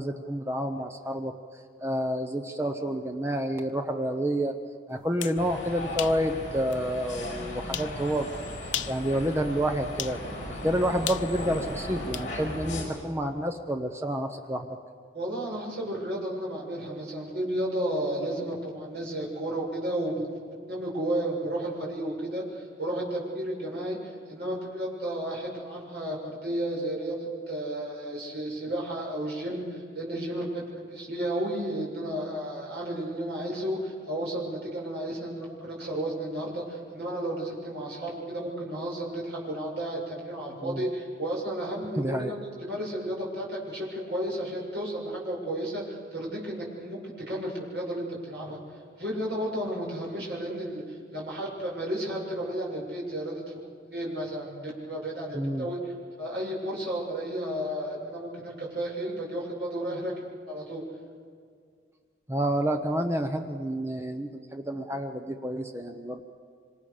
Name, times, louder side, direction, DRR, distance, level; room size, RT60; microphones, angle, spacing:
voice 1, 0.0-1.3 1.8-4.5 4.9-8.3 8.9-10.2 10.5-14.8 40.6-40.8 42.0-42.3 55.3-55.7 62.3-66.2, equal, 15° right, 5 dB, 1.0 m, -29 dB
sound 1, 5.0-5.4 6.0-6.2 6.7-6.8 7.7-7.9 8.6-9.0 10.0-10.2 11.1-12.3, left 12 dB, 90° left, 0.7 m, -34 dB
sound 2, 5.4-12.8, left 1 dB, 40° left, 7.3 m, -37 dB
voice 2, 15.1-42.2 42.6-47.0 47.3-48.6 49.0-53.6 53.9-60.1 60.5-60.8, right 1 dB, 65° right, -4 dB, 7.3 m, -33 dB
27.0 x 26.0 x 6.8 m, 2.1 s
head